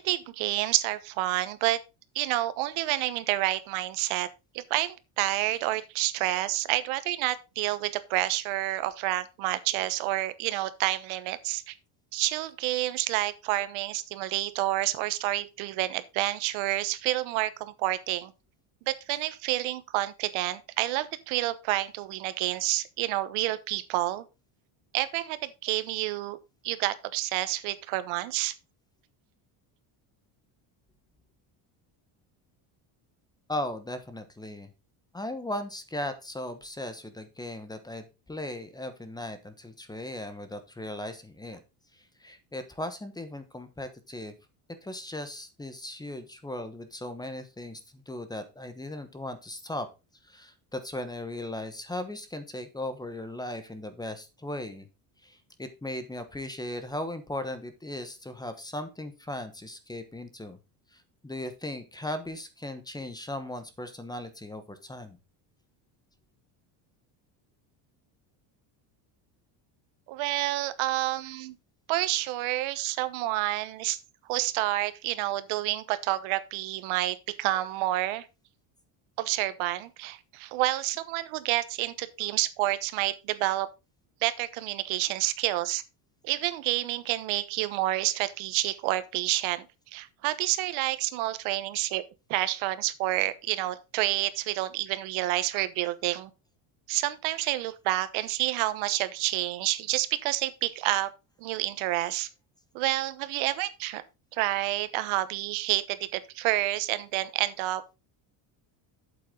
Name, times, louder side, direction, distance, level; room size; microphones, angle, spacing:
voice 1, 0.0-1.8 2.1-4.3 4.5-11.7 12.1-18.3 18.9-24.3 24.9-26.4 26.6-28.5 70.1-71.5 71.9-74.0 74.3-78.3 79.2-83.7 84.2-85.8 86.2-89.7 89.9-92.0 92.3-96.3 96.9-101.1 101.4-102.3 102.7-104.0 104.3-107.8, right 16 dB, 75° right, 1.2 m, -29 dB
voice 2, 33.5-34.7 35.1-41.6 41.9-44.3 44.8-49.9 50.2-54.9 55.2-60.6 60.9-65.2, left 1 dB, 10° left, 1.1 m, -37 dB
8.3 x 8.0 x 3.8 m
cardioid pair, 150°, 48 cm